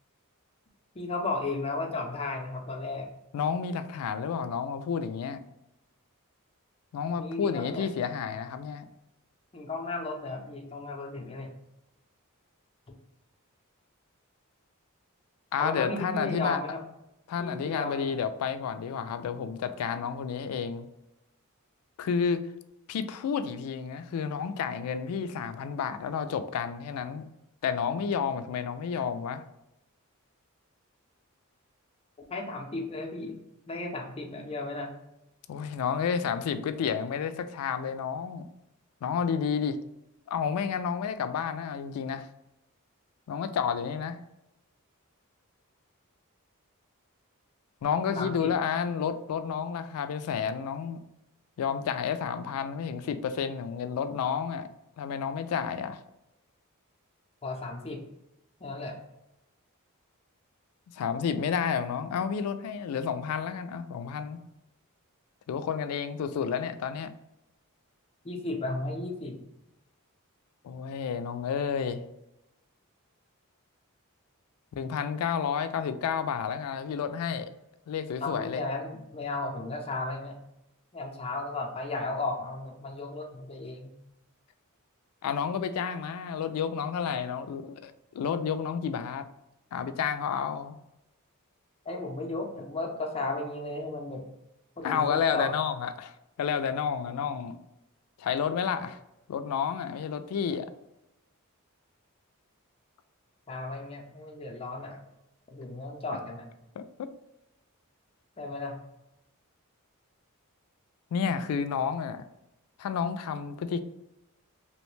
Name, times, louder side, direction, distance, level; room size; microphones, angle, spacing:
voice 1, 0.9-3.1 7.2-7.9 9.5-11.5 15.6-16.8 17.4-18.1 32.3-33.4 33.7-34.9 48.2-48.5 57.4-58.0 58.6-59.0 68.2-69.4 78.2-80.4 80.9-83.9 91.9-94.2 94.8-95.5 103.5-105.0 105.5-106.5 108.4-108.8, left 2 dB, 25° left, 0.5 m, -34 dB
voice 2, 3.3-5.4 6.9-8.9 15.5-16.6 17.3-20.9 22.0-22.5 22.9-27.3 27.6-29.4 35.5-38.5 39.0-39.8 40.3-42.3 43.3-44.2 47.8-51.0 51.6-54.7 55.0-56.0 60.9-64.4 65.5-67.1 70.6-72.0 74.7-77.5 77.9-78.6 85.2-89.2 89.7-90.8 94.8-97.6 98.2-99.0 99.3-100.7 106.8-107.1 111.1-112.2 112.8-113.8, left 7 dB, 85° left, 0.3 m, -30 dB
2.9 x 2.1 x 3.1 m
head